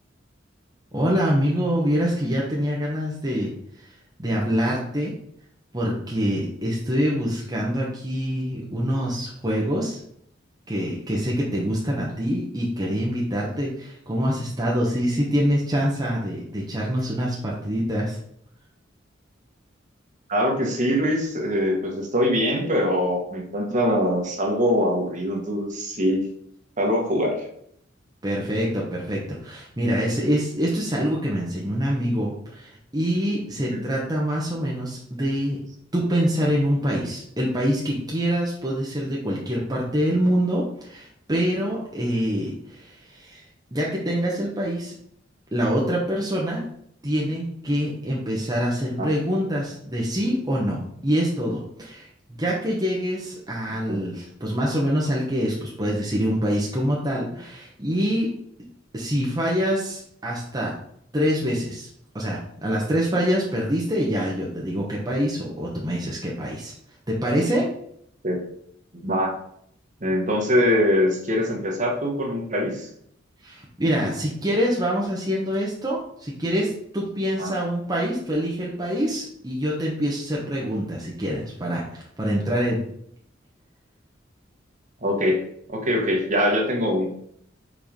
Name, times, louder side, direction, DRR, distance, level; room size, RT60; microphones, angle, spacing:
voice 1, 0.9-3.9 4.2-5.1 5.7-10.0 10.7-18.2 28.2-35.6 35.9-43.4 43.7-44.9 45.5-46.6 47.0-58.3 58.9-60.7 61.1-61.9 62.1-66.7 67.1-67.7 73.4-82.8, equal, 20° right, -4 dB, 1.0 m, -25 dB
voice 2, 20.3-26.2 26.8-27.4 33.7-33.8 49.0-49.1 53.9-54.0 68.2-68.4 69.0-69.3 70.0-72.9 77.4-77.5 85.0-85.4 85.7-87.1, equal, 40° right, 1 dB, 1.5 m, -23 dB
5.2 x 4.6 x 5.2 m, 0.69 s
head